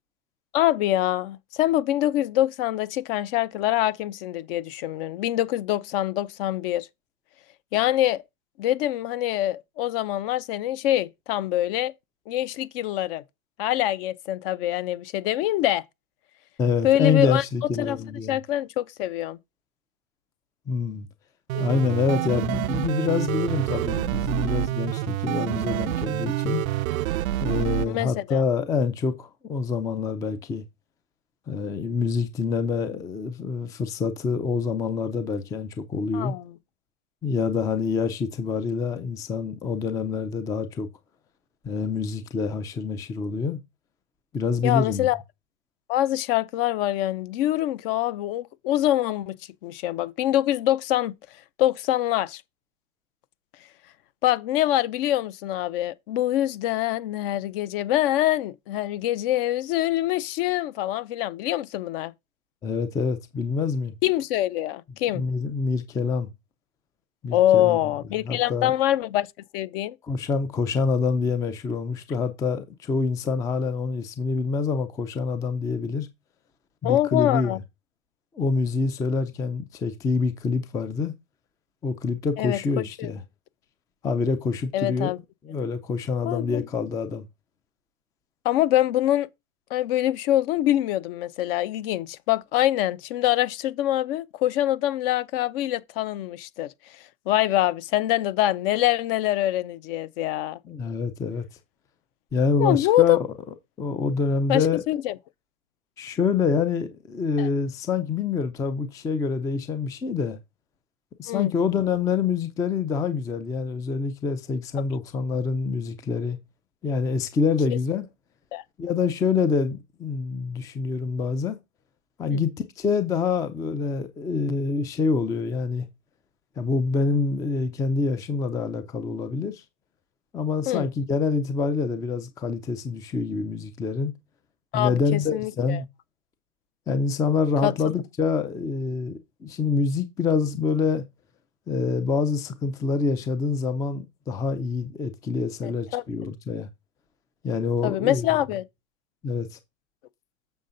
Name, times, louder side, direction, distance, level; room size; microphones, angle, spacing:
voice 1, 0.5-6.9 7.7-8.2 8.6-11.9 12.3-13.2 13.6-15.8 16.8-17.4 17.8-18.0 18.3-19.4 21.5-21.7 27.9-28.4 36.1-36.5 44.6-45.2 45.9-49.4 49.6-51.1 51.6-52.4 54.2-62.1 64.0-65.2 67.3-69.3 69.5-70.0 76.8-77.6 82.4-83.1 84.7-85.2 86.3-86.6 88.4-89.3 89.7-100.6 102.6-103.2 104.5-105.1 107.4-107.5 111.3-111.5 117.7-117.8 118.5-118.6 122.3-122.4 130.7-130.9 134.7-135.8 137.6-137.9 145.6-146.0 147.8-148.6, left 13 dB, 45° left, 0.7 m, -24 dB
voice 2, 16.6-18.4 20.7-21.1 21.6-26.6 27.4-30.6 31.5-36.3 37.2-40.9 41.6-43.6 44.3-45.1 62.6-64.0 65.1-66.3 67.2-67.8 68.2-68.7 70.0-76.1 76.8-77.6 78.4-81.1 81.8-83.2 84.0-85.1 85.4-87.3 100.7-101.5 102.3-103.2 103.8-104.8 106.0-110.4 111.2-116.4 116.8-118.1 118.8-121.6 122.2-125.8 126.6-129.6 130.3-134.1 134.7-135.9 136.9-141.0 141.7-146.7 147.4-148.3 149.2-149.6, left 5 dB, 10° left, 0.4 m, -26 dB
sound 1, 21.5-27.9, right 14 dB, 75° right, 0.6 m, -27 dB
7.1 x 6.6 x 3.8 m
hypercardioid pair, 135°, 41 cm